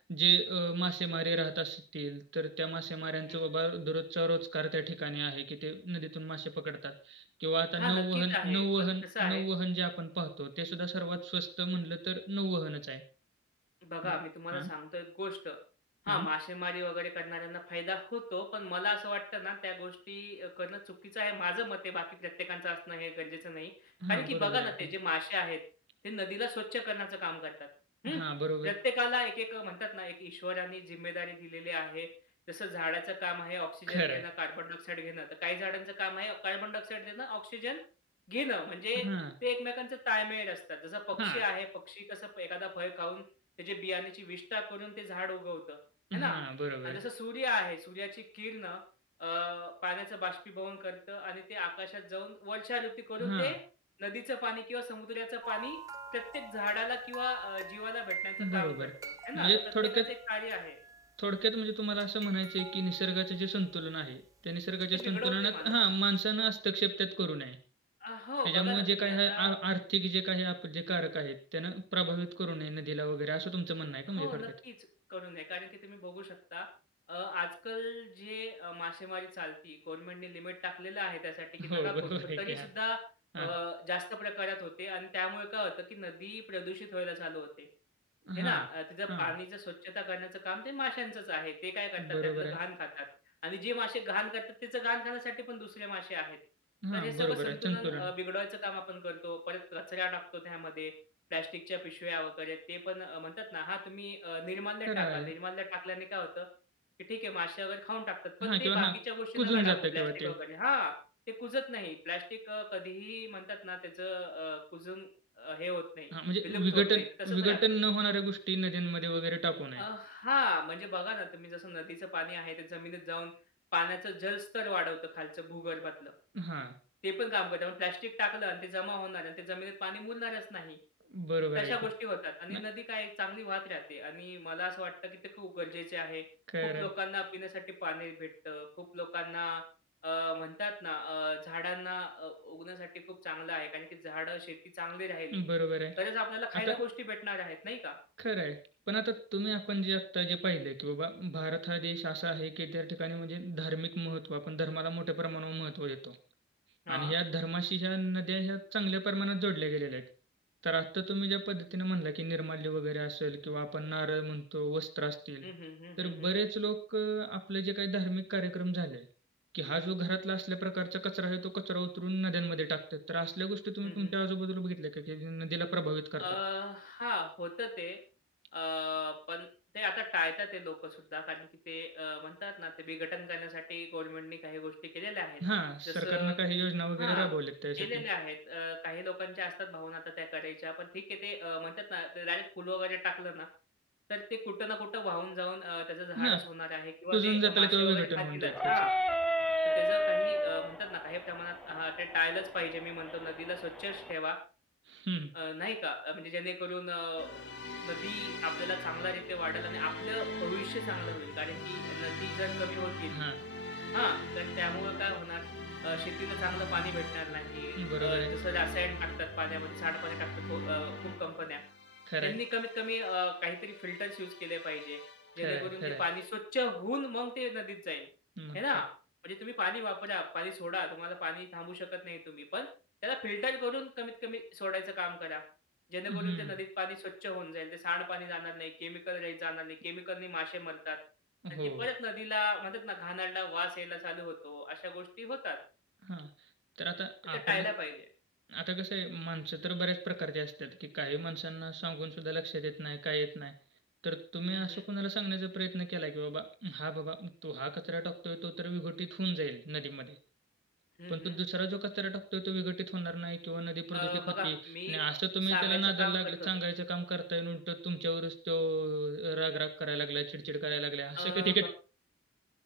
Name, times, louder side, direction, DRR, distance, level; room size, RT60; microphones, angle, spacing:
voice 1, 0.1-13.0 14.0-14.2 14.5-14.7 16.1-16.3 24.0-24.7 28.1-28.7 33.9-34.2 39.0-39.3 41.2-41.4 46.1-47.0 53.2-53.5 58.4-58.9 59.3-60.1 61.2-67.6 68.4-74.4 81.6-82.7 83.3-83.5 88.3-88.7 89.1-89.3 92.0-92.6 96.8-98.1 104.9-105.3 108.4-108.9 109.4-110.3 116.1-119.8 126.3-126.8 131.1-131.7 132.5-132.6 136.5-136.9 145.3-145.9 146.7-146.8 148.2-148.6 148.9-156.2 156.9-160.1 160.6-165.5 166.0-169.1 169.5-176.2 185.4-188.0 196.2-196.4 197.1-198.5 204.9-205.3 213.1-213.4 217.8-218.3 222.1-222.3 225.4-226.0 228.4-228.6 236.1-236.6 241.4-241.8 246.0-246.3 246.8-247.7 248.5-253.5 254.0-260.2 261.1-264.1 264.4-264.6 264.9-271.7, right 3 dB, 80° right, 8 dB, 2.1 m, -33 dB
voice 2, 7.7-9.5 13.8-15.6 16.1-23.7 24.1-25.6 26.0-27.5 28.0-28.2 28.6-32.1 32.5-37.8 38.3-39.1 39.4-43.2 43.6-45.8 46.1-46.4 46.8-48.8 49.2-53.6 54.0-55.8 56.1-59.5 60.3-60.8 64.9-65.7 68.0-69.5 74.1-74.7 75.1-76.7 77.1-83.0 83.4-87.7 88.4-93.0 93.4-96.4 96.9-100.9 101.3-106.5 107.1-108.2 108.4-110.9 111.3-115.1 115.4-116.1 116.4-117.0 117.4-117.6 119.8-123.3 123.7-126.1 127.0-130.8 131.6-136.2 136.6-139.6 140.0-142.9 143.2-145.4 146.0-148.0 156.9-157.1 165.4-166.3 173.8-174.1 176.2-178.0 178.5-179.5 179.7-185.4 185.9-186.4 187.0-187.3 187.8-193.5 194.1-198.9 199.8-204.4 205.3-207.3 207.8-213.3 213.9-215.4 215.8-220.9 221.2-221.6 222.2-225.0 225.4-228.1 228.5-228.9 229.2-232.7 233.0-235.4 235.9-241.0 241.5-245.6 247.3-248.0 254.5-254.8 261.0-261.4 263.9-265.2 265.5-266.3 271.2-271.7, left 3 dB, 50° left, 3 dB, 3.5 m, -37 dB
sound 1, 55.4-61.3 61.9-64.0 64.8-65.8 66.1-66.2, right 6 dB, 20° right, 0.9 m, -45 dB
sound 2, 198.5-204.1, equal, 5° left, 0.7 m, -33 dB
sound 3, 207.2-226.3, left 2 dB, 65° left, 2.6 m, -42 dB
16.0 x 12.5 x 4.2 m, 0.34 s
head